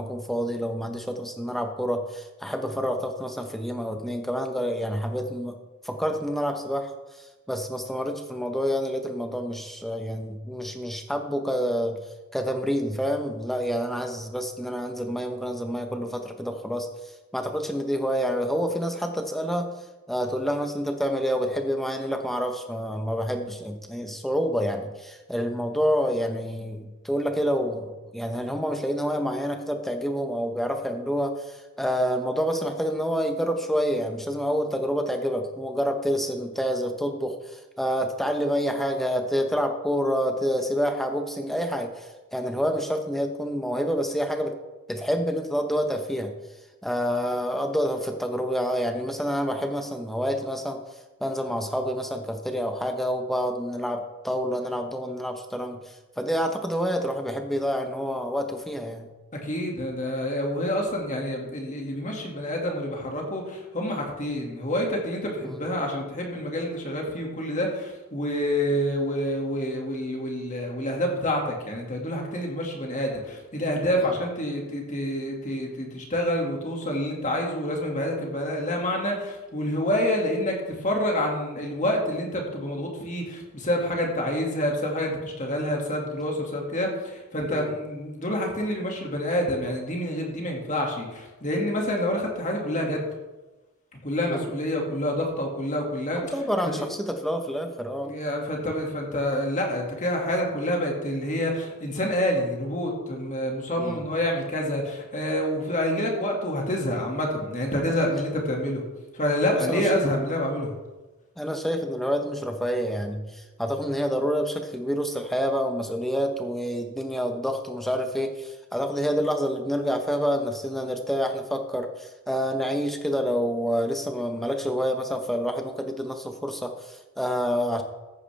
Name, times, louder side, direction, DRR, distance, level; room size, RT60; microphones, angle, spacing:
voice 1, 0.0-5.6 5.8-6.9 7.2-12.0 12.3-16.9 17.3-19.7 20.1-44.5 44.9-46.3 46.8-50.8 51.2-59.1 65.4-65.6 73.9-74.1 87.5-87.7 94.3-94.5 96.1-98.1 103.8-104.0 109.5-109.8 111.4-127.8, equal, ahead, 5 dB, 1.0 m, -28 dB
voice 2, 59.4-93.1 94.0-96.2 96.6-96.9 98.0-108.8 109.1-110.7, left 1 dB, 35° left, 0 dB, 2.1 m, -27 dB
14.5 x 9.5 x 3.4 m, 1.1 s
head